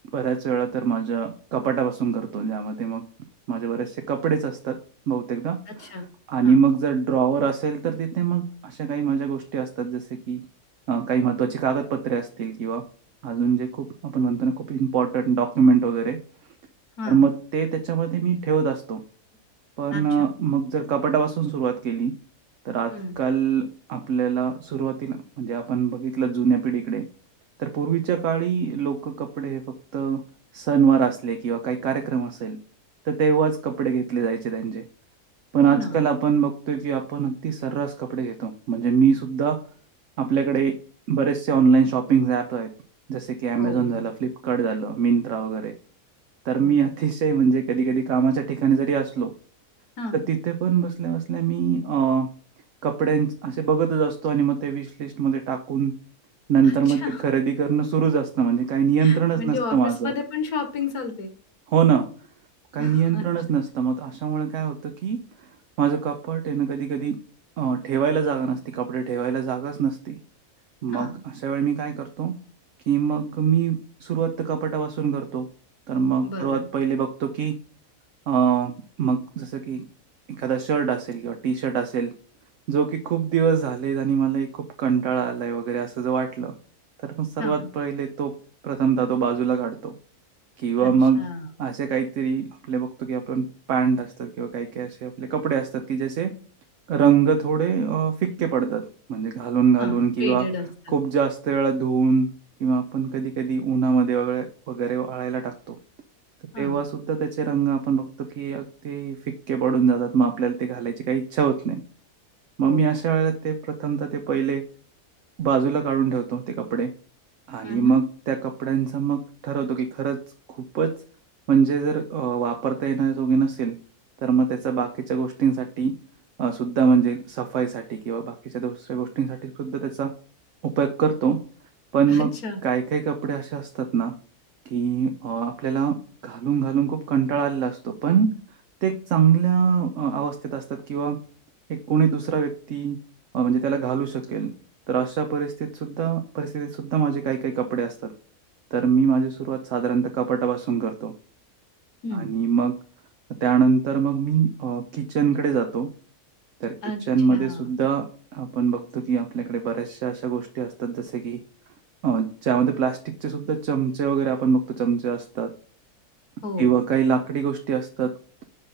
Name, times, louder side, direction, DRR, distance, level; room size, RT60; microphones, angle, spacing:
voice 1, 0.1-3.0 3.5-4.8 5.1-5.9 6.3-10.4 10.9-12.8 13.2-16.2 17.1-19.0 19.8-22.1 22.6-27.0 27.6-29.6 29.9-30.2 30.5-32.6 33.1-34.8 35.5-39.6 40.2-40.7 41.1-42.7 43.1-45.7 46.5-49.3 50.1-52.3 52.8-55.9 56.5-60.1 61.7-62.1 62.7-65.2 65.8-67.2 67.6-70.2 70.8-71.1 71.4-72.3 72.9-75.5 75.9-77.5 78.3-79.8 80.3-82.1 82.7-84.5 84.8-86.5 87.2-88.3 88.6-89.9 90.6-91.2 91.6-96.3 96.9-98.8 99.1-100.4 100.9-102.3 102.6-105.8 106.6-109.2 109.5-111.8 112.6-114.6 115.4-116.9 117.5-120.2 120.7-120.9 121.5-123.8 124.2-125.9 126.4-130.1 130.6-131.4 131.9-132.3 132.6-134.1 134.7-135.9 136.2-138.3 138.8-140.6 140.9-141.2 141.7-143.0 143.3-144.5 144.9-147.9 148.7-151.1 152.1-152.7 153.4-155.9 156.6-156.7 157.1-158.0 158.3-161.4 162.0-165.5 166.6-168.1, right 6 dB, 60° right, 5 dB, 1.0 m, -23 dB
voice 2, 5.7-6.0 6.4-6.6 17.0-17.3 19.9-20.0 22.9-23.2 35.6-36.0 43.6-44.0 46.6-46.9 50.0-50.2 56.6-57.2 59.0-61.3 62.8-63.3 70.9-71.2 76.2-76.7 87.4-87.7 90.8-91.5 99.8-100.7 106.5-106.8 112.6-112.9 117.6-118.0 132.1-132.6 152.0-152.3 156.8-157.0 157.3-157.6 166.4-166.7, left 2 dB, 75° left, 6 dB, 1.7 m, -31 dB
5.5 x 5.2 x 4.1 m, 0.42 s
omnidirectional pair, 1.6 m